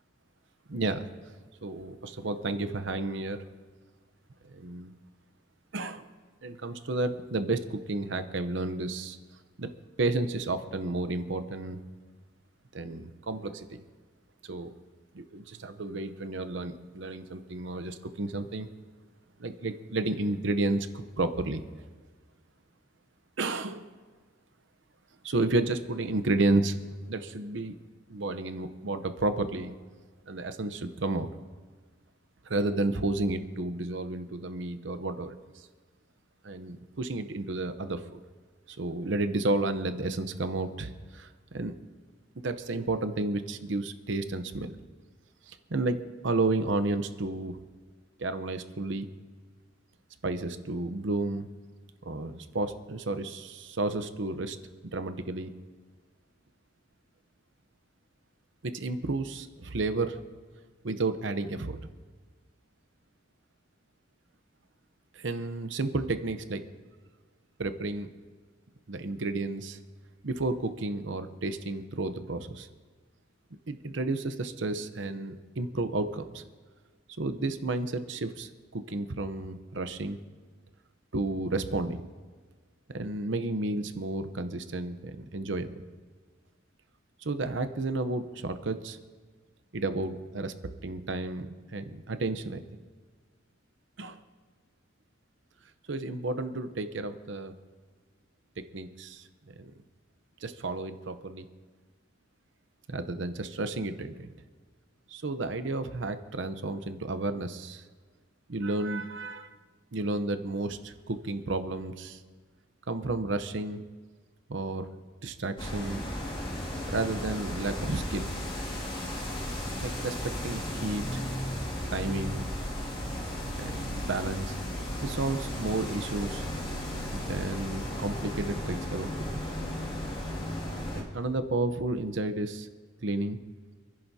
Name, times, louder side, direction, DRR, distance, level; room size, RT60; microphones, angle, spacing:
voice 1, 0.7-1.1 1.6-3.4 4.4-4.9 5.7-6.1 6.4-9.2 9.6-9.7 10.0-11.8 12.7-13.8 14.4-14.7 15.1-18.7 19.4-21.6 23.4-23.8 25.2-26.8 27.1-27.8 28.1-29.7 30.3-31.3 32.5-35.3 36.4-38.2 38.7-41.7 42.4-44.8 45.5-47.6 48.2-49.1 50.2-51.5 52.0-54.6 54.9-55.5 58.6-60.2 60.8-61.8 65.1-66.6 67.6-68.1 68.9-69.8 70.2-72.7 73.7-76.4 77.2-80.2 81.1-82.0 82.9-85.8 87.2-89.0 89.7-90.5 90.8-92.6 94.0-94.2 95.9-97.5 98.7-99.2 99.6-99.7 100.4-101.5 102.9-104.3 105.1-107.8 108.5-109.5 109.9-112.2 112.9-113.8 114.5-114.9 115.2-116.0 116.9-118.3 119.8-121.2 121.9-122.4 123.6-124.5 125.0-126.5 127.1-129.4 130.9-132.7 133.0-133.4, right 2 dB, 65° right, 10 dB, 0.8 m, -32 dB
sound 1, 115.6-131.0, equal, 25° left, 2.3 m, -35 dB
27.5 x 10.5 x 2.8 m, 1.5 s
head